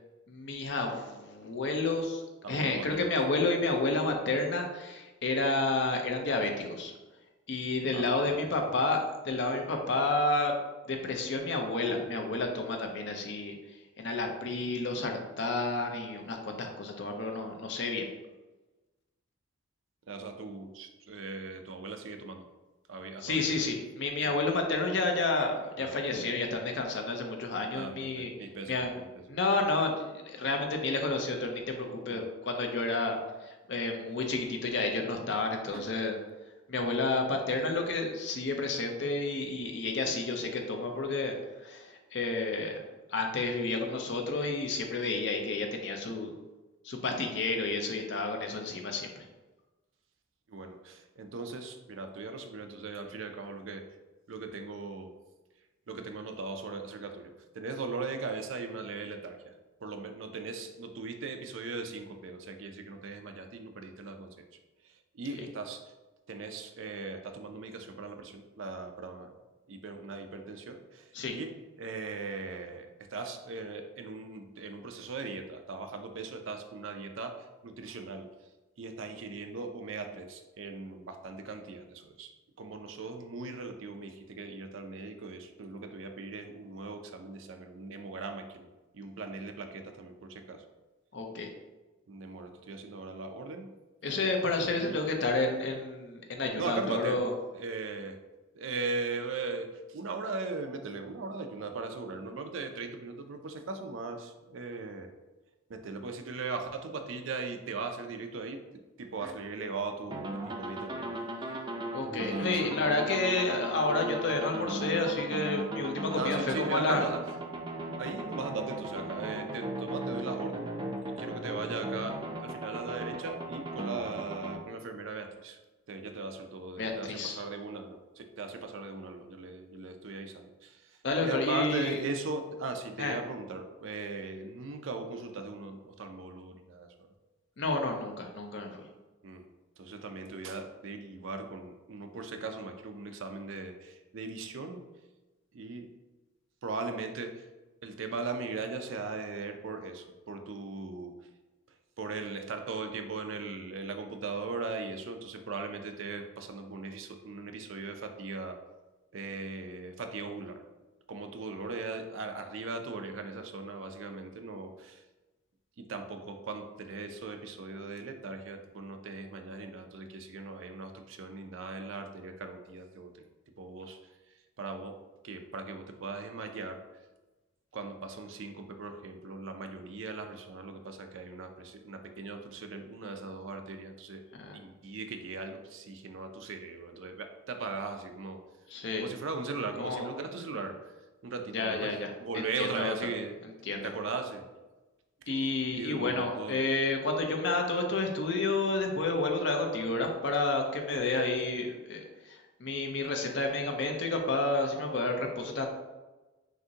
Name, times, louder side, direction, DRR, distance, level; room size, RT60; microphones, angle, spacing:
voice 1, 0.3-2.2 2.5-6.9 7.5-10.5 10.9-13.5 14.0-18.0 23.2-28.3 28.7-28.9 29.3-36.2 36.7-41.3 41.6-42.8 43.1-46.3 46.8-49.3 71.1-71.4 91.1-91.5 94.0-97.3 111.9-117.1 126.8-127.4 131.0-132.0 133.0-133.2 137.6-138.8 184.4-184.6 188.7-189.1 189.8-190.1 191.5-192.1 192.6-192.9 193.7-193.9 195.3-205.7, left 3 dB, 65° left, 3 dB, 0.7 m, -30 dB
voice 2, 2.4-3.1 7.9-8.5 20.1-22.5 22.9-23.6 24.2-24.4 25.8-26.0 27.7-29.4 32.1-32.3 35.7-35.8 50.5-53.8 54.3-55.1 55.9-59.5 59.8-64.4 64.8-65.9 66.3-69.3 69.7-78.3 78.8-82.3 82.6-88.7 88.9-90.6 92.1-93.7 94.7-95.0 96.6-98.2 98.5-105.1 105.7-111.2 112.2-112.9 116.1-117.2 118.0-120.7 121.0-125.6 125.9-136.9 139.2-139.5 139.8-144.8 145.5-145.9 146.6-147.5 147.8-151.1 152.0-158.6 159.1-160.6 161.1-165.0 165.8-173.2 173.6-174.0 174.6-175.0 175.2-176.8 177.7-184.2 184.5-188.4 188.9-191.0 191.2-193.4 193.7-194.5 195.3-195.4 195.7-196.6, right 4 dB, 85° right, 6 dB, 0.5 m, -39 dB
sound 1, 110.1-124.6, right 1 dB, 25° right, 0.5 m, -37 dB
6.0 x 2.6 x 2.8 m, 1.1 s
head